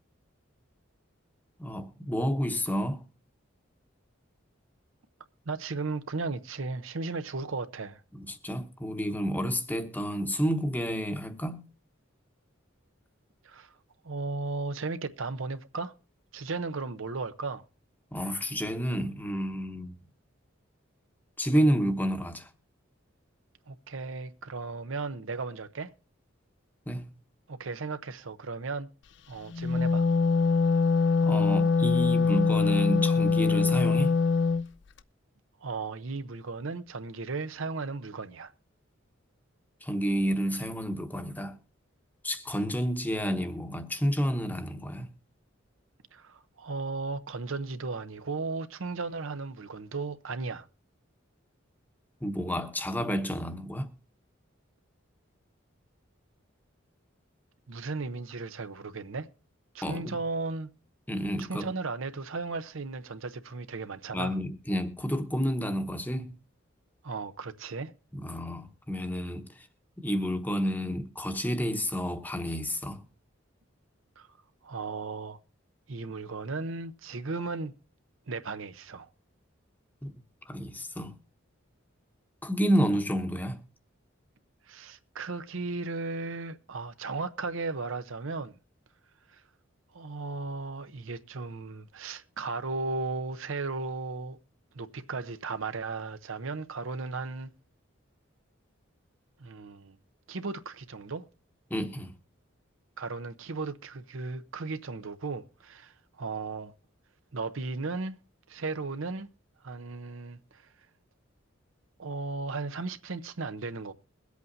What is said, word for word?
어, 뭐 하고 있어? 나 지금 그냥 있지. 심심해 죽을 것 같아. 진짜? 우리 그럼 어렸을 때 했던 스무고개 할까? 어, 재밌겠다. 한번 해볼까? 주제는 그럼 뭘로 할까? 어, 주제는 음, 집에 있는 물건으로 하자. 오케이. 그러면 내가 먼저 할게. 네. 오케이. 생각했어. 그러면, 어, 질문해봐. 어, 이 물건은 전기를 사용해? 어, 이 물건은 전기를 사용하는 물건이야. 전기를 사용하는 물건이다. 혹시 건전지에 아니면 뭐가 충전을 하는 거야? 어, 건전지도 아니고 충전을 하는 물건도 아니야. 뭐가 자가 발전하는 거야? 무슨 의미인지를 잘 모르겠네? 어, 음, 충전, 음, 그, 충전을 안 해도 사용할 수 있는 전자제품이 되게 아, 많잖아. 그냥 코드로 꼽는다는 거지? 어, 그렇지. 어, 그러면은 이 물건은 거실에 있어, 방에 있어? 어, 이 물건은 지금은 내 방에 있어. 방에 있어. 크기는 어느 정도야? 크기를 어, 정확하게 말하자면, 어, 이게 좀 가로, 세로, 높이까지 다 말하자면 가로는 한 음, 키보드 크기 정도? 응, 응. 가로는 키보드 크기, 크기 정도고, 어, 너비는 세로는 한, 어, 한 삼십 센티미터는 안 되는 거.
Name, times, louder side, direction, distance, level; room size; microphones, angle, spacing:
voice 1, 1.6-3.0 8.1-11.6 18.1-19.9 21.4-22.5 26.9-27.1 31.2-34.1 39.8-41.6 42.2-45.1 52.2-53.9 59.8-60.1 61.1-61.7 64.1-66.4 68.1-69.7 70.0-73.0 80.0-80.1 80.5-81.1 82.4-83.6 101.7-102.1, equal, 10° left, 0.9 m, -30 dB
voice 2, 5.4-8.0 13.4-13.7 14.0-15.9 16.3-17.6 23.7-25.9 27.5-28.9 29.3-30.1 35.6-38.5 46.1-50.7 57.7-59.3 59.7-60.7 61.4-64.4 67.0-67.9 74.2-74.3 74.6-75.4 75.9-77.7 78.3-79.1 84.7-88.6 89.3-89.4 89.9-94.4 94.7-97.5 99.4-100.0 100.3-101.2 103.0-106.7 107.3-108.2 108.5-109.3 109.6-110.7 112.0-113.9, right 3 dB, 80° right, 0.8 m, -35 dB
Wind instrument woodwind instrument, 29.5-34.6, left 4 dB, 60° left, 0.5 m, -23 dB
22.5 x 8.2 x 2.6 m
head